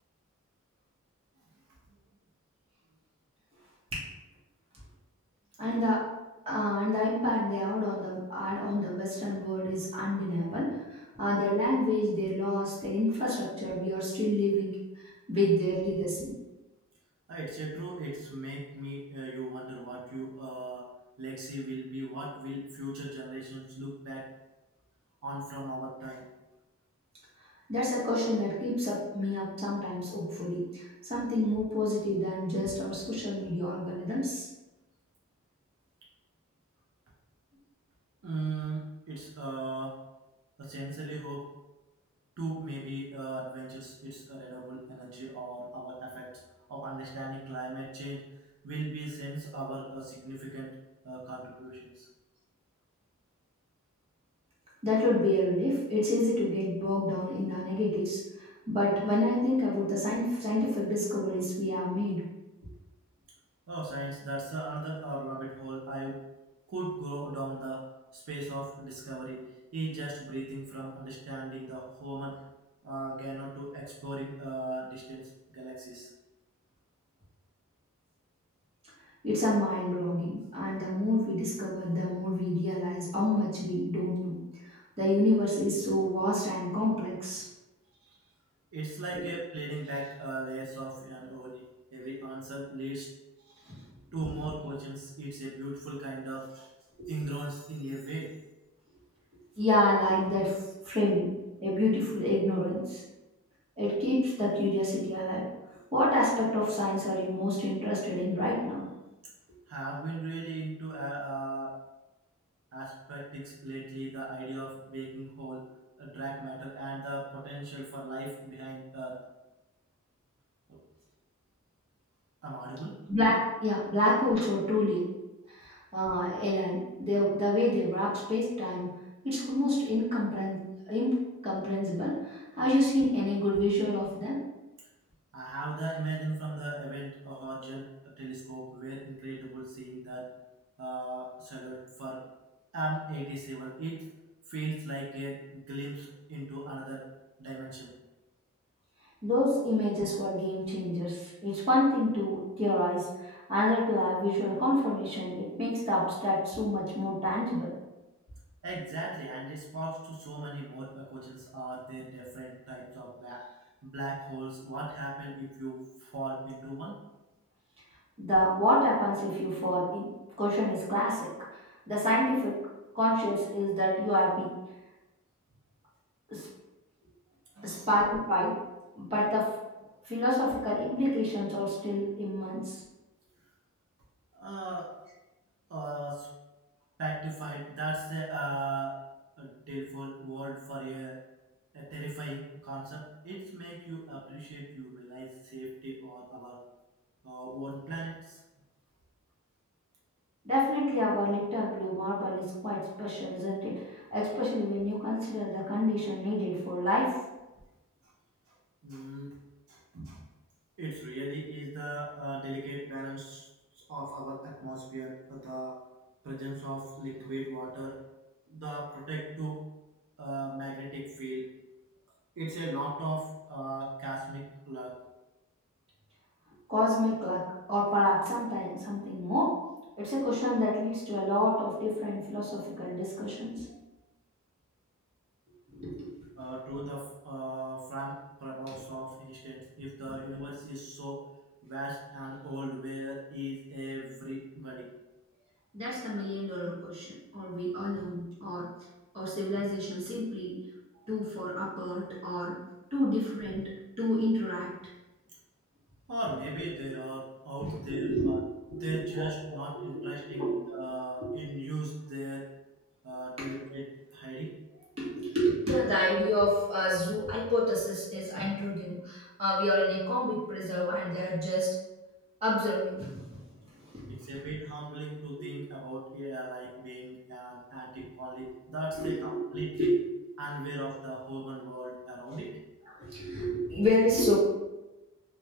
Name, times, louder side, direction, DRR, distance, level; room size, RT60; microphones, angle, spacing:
voice 1, 5.6-6.1 6.5-15.0 15.3-16.3 27.7-34.5 54.8-62.2 79.2-84.4 85.0-87.5 89.1-89.2 93.7-93.8 97.0-97.1 99.6-100.5 100.8-101.3 101.6-103.0 103.8-105.4 105.9-108.8 123.1-125.1 125.5-128.9 129.2-131.2 131.4-134.4 149.2-157.7 168.2-170.1 170.4-171.6 171.9-172.5 172.9-174.5 176.3-176.5 177.6-178.6 179.0-179.5 180.0-182.8 200.4-207.1 226.7-229.5 230.0-233.6 235.7-236.1 245.7-248.7 249.1-250.5 251.1-252.5 252.9-254.7 257.6-258.3 258.7-259.3 259.9-260.5 265.0-271.7 272.4-273.4 279.0-279.9 282.9-284.3, left 1 dB, 30° right, -7 dB, 0.8 m, -29 dB
voice 2, 17.3-20.9 21.2-24.3 25.2-26.3 38.2-40.0 40.6-41.5 42.4-46.3 46.7-48.2 48.6-50.7 51.0-52.1 63.7-66.2 66.7-67.9 68.1-69.4 69.7-72.4 72.8-76.1 88.7-91.6 91.9-93.1 93.6-93.7 94.1-96.7 97.1-98.3 109.7-111.8 112.7-115.6 116.0-119.2 120.7-120.8 122.4-123.0 135.3-137.9 138.2-140.3 140.8-142.2 142.7-144.1 144.5-147.0 147.4-147.9 158.6-163.5 163.8-166.9 177.6-177.9 184.4-184.9 185.7-186.3 187.0-189.0 189.4-191.2 191.7-196.6 197.2-198.4 208.8-209.3 209.7-210.2 210.8-213.5 213.8-215.8 216.2-218.0 218.5-219.6 220.2-221.5 222.4-225.0 233.7-233.8 236.4-241.2 241.6-244.9 256.1-258.4 258.7-262.5 263.0-264.5 274.1-279.9 280.4-282.5, right 2 dB, 65° right, -4 dB, 0.4 m, -38 dB
2.1 x 2.1 x 2.7 m, 1.0 s
head